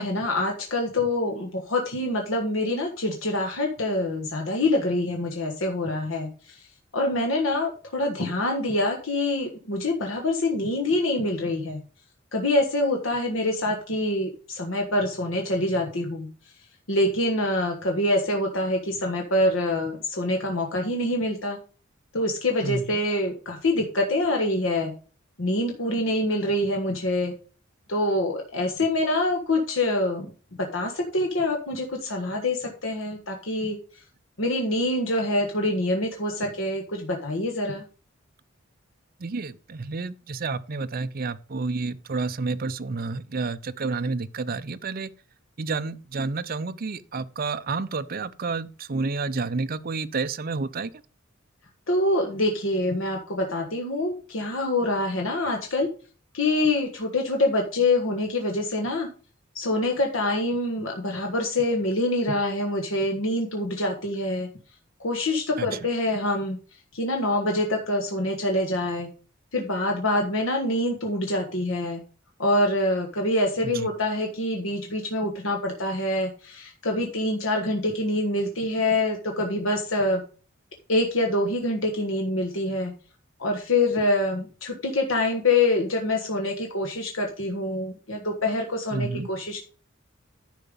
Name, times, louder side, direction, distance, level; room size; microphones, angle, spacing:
voice 1, 0.0-6.7 6.9-11.8 12.3-16.3 16.9-21.6 22.1-24.9 25.4-27.3 27.9-30.3 30.7-33.8 34.4-37.8 51.9-55.9 56.3-59.1 59.5-64.5 65.0-66.6 66.9-69.1 69.5-72.0 72.4-80.2 80.9-82.9 83.4-89.6, left 1 dB, 75° left, 1.5 m, -25 dB
voice 2, 22.6-23.0 39.2-45.1 45.6-50.9 65.6-65.7 73.6-73.9 88.9-89.3, right 4 dB, 45° right, 0.6 m, -30 dB
10.5 x 5.7 x 5.3 m
head